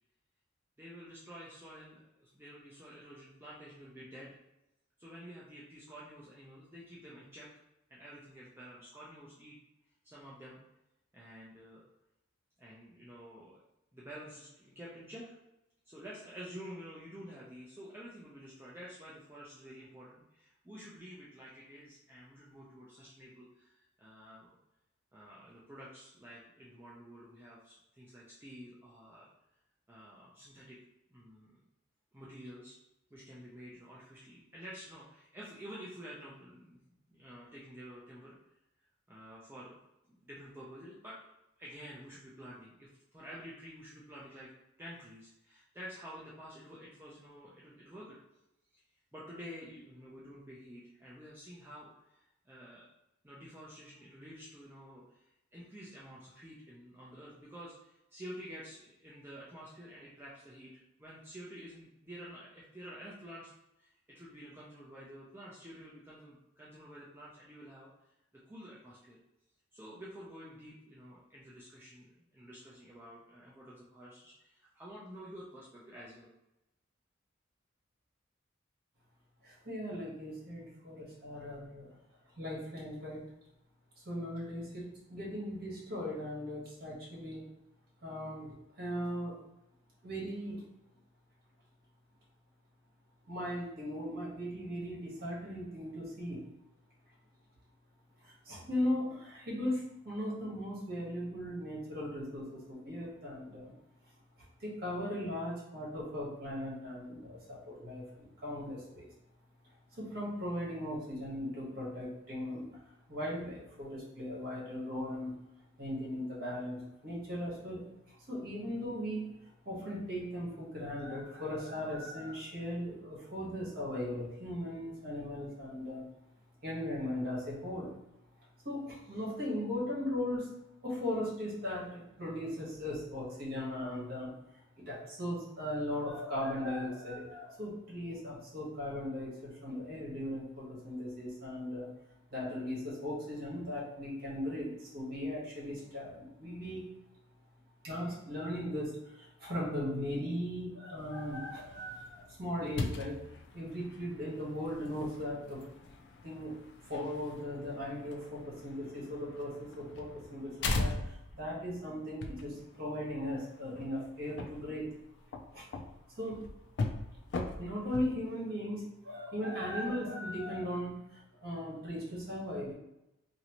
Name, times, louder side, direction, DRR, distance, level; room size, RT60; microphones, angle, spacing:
voice 1, 0.8-4.4 5.0-7.5 7.9-9.6 10.0-10.6 11.1-11.8 12.6-13.6 13.9-15.4 15.9-24.6 25.1-29.3 29.9-30.8 31.1-31.6 32.1-32.8 33.1-38.4 39.1-39.8 40.1-41.2 41.6-44.5 44.8-48.2 48.7-48.8 49.1-52.9 53.2-63.5 63.8-67.9 68.3-69.2 69.7-76.3, equal, 10° right, -7 dB, 0.4 m, -50 dB
voice 2, 79.4-81.9 82.4-83.2 84.0-84.8 85.1-87.4 88.0-89.3 90.0-90.6 93.2-96.4 98.2-103.7 104.6-109.1 109.9-112.6 113.1-115.3 115.8-117.8 118.3-119.3 119.6-126.0 126.6-127.9 128.6-130.5 130.8-134.3 134.9-141.9 142.3-146.8 147.8-153.2 153.5-155.6 156.2-156.5 156.9-164.8 165.5-165.7 166.1-166.4 167.5-172.7, left 1 dB, 50° right, -5 dB, 1.3 m, -38 dB
sound 1, 151.0-168.1, left 3 dB, 55° left, 0.4 m, -40 dB
3.0 x 2.6 x 2.9 m, 0.88 s
head